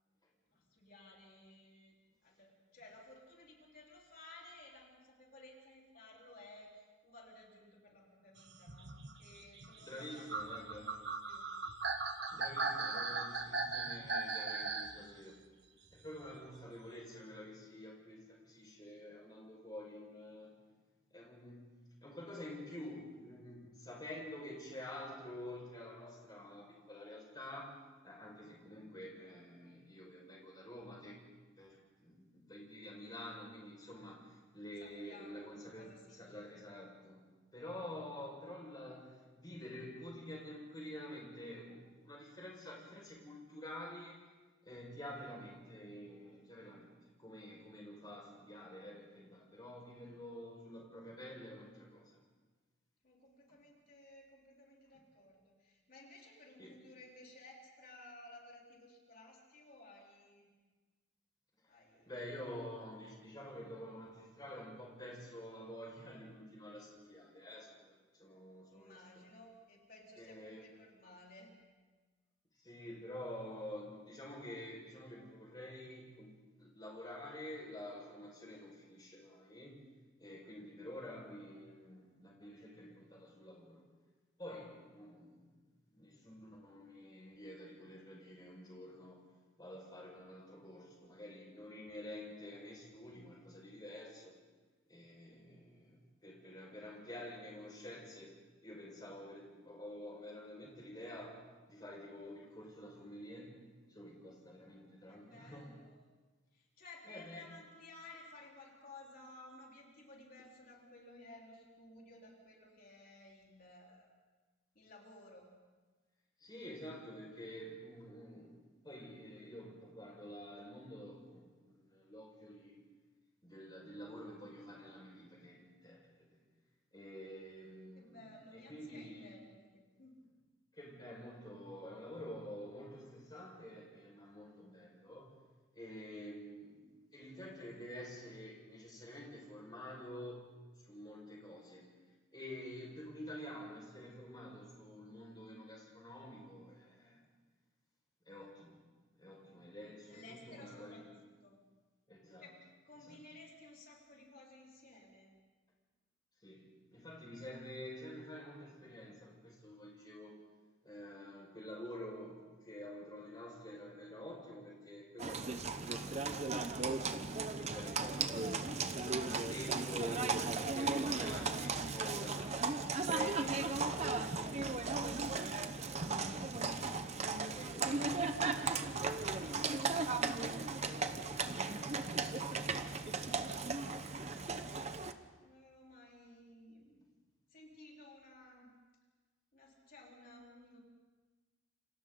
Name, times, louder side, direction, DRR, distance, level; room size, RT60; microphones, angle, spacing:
voice 1, 0.5-1.9 2.2-10.9 11.3-11.5 34.8-36.8 53.0-60.5 61.7-62.1 68.7-71.5 105.1-105.9 106.5-114.1 114.7-115.5 128.0-130.2 150.1-151.6 152.4-152.5 152.9-155.3 180.5-184.4 185.4-187.1 187.5-188.7 189.5-190.8, left 2 dB, 45° left, -2 dB, 4.2 m, -57 dB
sound 1, 8.5-15.0 16.2-16.3, right 3 dB, 60° right, 1.5 m, -38 dB
voice 2, 9.8-11.0 12.3-15.4 15.9-20.5 21.1-21.7 22.0-37.2 37.5-44.2 44.6-46.9 47.2-52.2 54.9-55.1 56.6-56.8 62.1-69.2 70.2-70.6 72.6-79.8 80.2-83.9 84.4-85.5 85.9-89.3 89.6-94.4 94.9-98.4 98.6-101.4 101.7-105.7 107.1-107.5 116.4-118.5 118.8-122.8 123.4-126.4 126.9-128.2 128.5-129.4 130.7-135.3 135.7-136.8 137.1-140.5 140.8-141.9 142.3-147.2 148.3-148.8 149.2-151.1 152.1-152.5 153.0-153.2 156.4-160.4 160.8-167.3 167.6-172.6 173.0-176.7 177.3-179.7, left 1 dB, 20° left, -1 dB, 5.3 m, -49 dB
Livestock farm animals working animals, 165.2-185.1, right 4 dB, 35° right, 1.0 m, -36 dB
29.0 x 26.5 x 3.9 m, 1.3 s
head